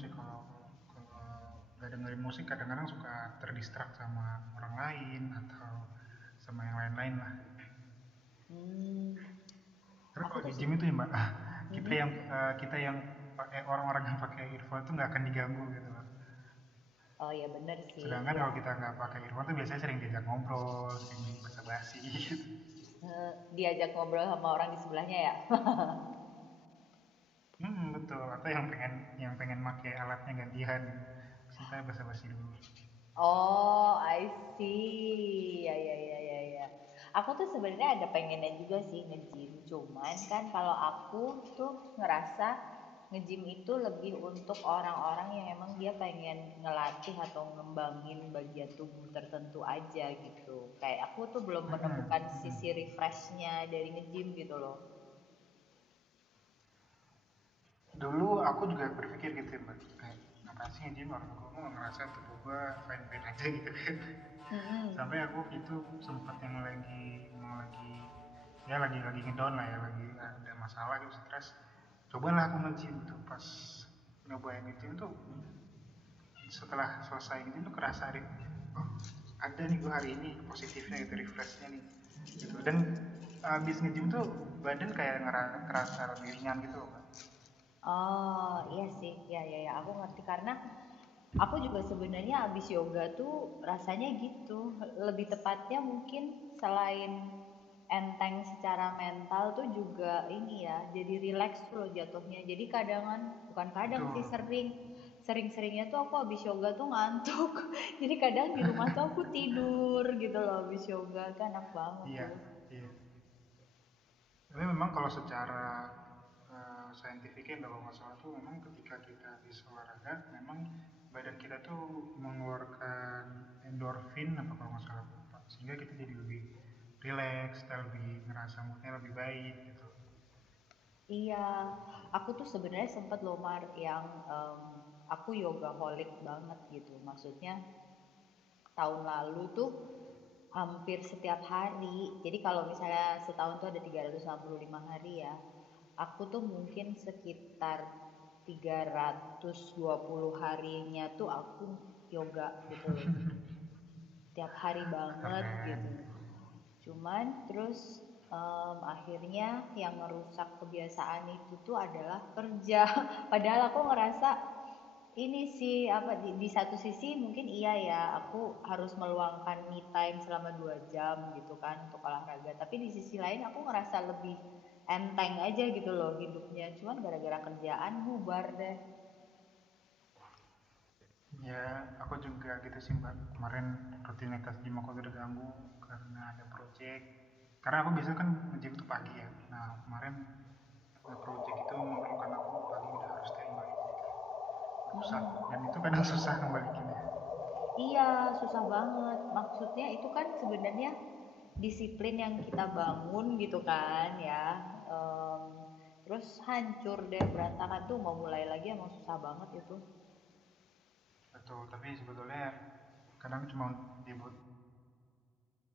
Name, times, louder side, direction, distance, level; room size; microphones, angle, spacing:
voice 1, 0.0-7.8 9.2-9.4 10.1-16.5 17.0-17.1 18.0-22.5 27.6-32.6 51.7-52.6 57.9-64.1 64.4-68.2 68.7-73.9 74.2-87.0 88.7-89.0 89.8-89.9 91.3-91.4 103.8-104.3 108.6-109.0 109.5-109.7 112.0-113.0 114.5-116.0 116.4-120.8 121.1-126.7 127.0-129.9 131.9-132.1 152.2-152.3 152.6-153.6 154.4-156.3 180.2-180.5 181.3-187.1 187.6-190.3 191.1-194.1 194.9-197.1 197.4-197.5 201.5-201.7 202.4-203.0 207.2-207.5 211.3-212.6 213.2-214.4, right 1 dB, 15° right, 0.9 m, -40 dB
voice 2, 8.5-9.3 10.4-10.5 11.7-12.0 17.2-18.6 21.2-21.6 22.2-22.3 23.0-26.1 31.5-31.8 32.6-32.7 33.2-42.7 43.1-54.8 60.4-60.5 64.5-65.0 76.4-76.5 80.6-80.8 82.3-82.5 87.1-87.3 87.8-90.6 91.4-97.3 97.9-112.4 131.1-134.8 135.1-137.6 138.8-139.9 140.5-145.4 146.0-147.9 148.5-151.8 152.1-153.0 154.4-156.5 156.9-158.0 158.3-161.4 161.7-164.5 165.2-174.4 174.9-178.8 194.9-195.4 197.8-201.0 201.6-205.7 206.1-209.8, left 11 dB, 85° left, 0.5 m, -37 dB
sound 1, 61.5-69.7, left 2 dB, 10° left, 2.2 m, -55 dB
sound 2, 191.0-201.0, left 5 dB, 50° left, 1.3 m, -41 dB
11.5 x 10.5 x 6.8 m
cardioid pair, 90°, 0 cm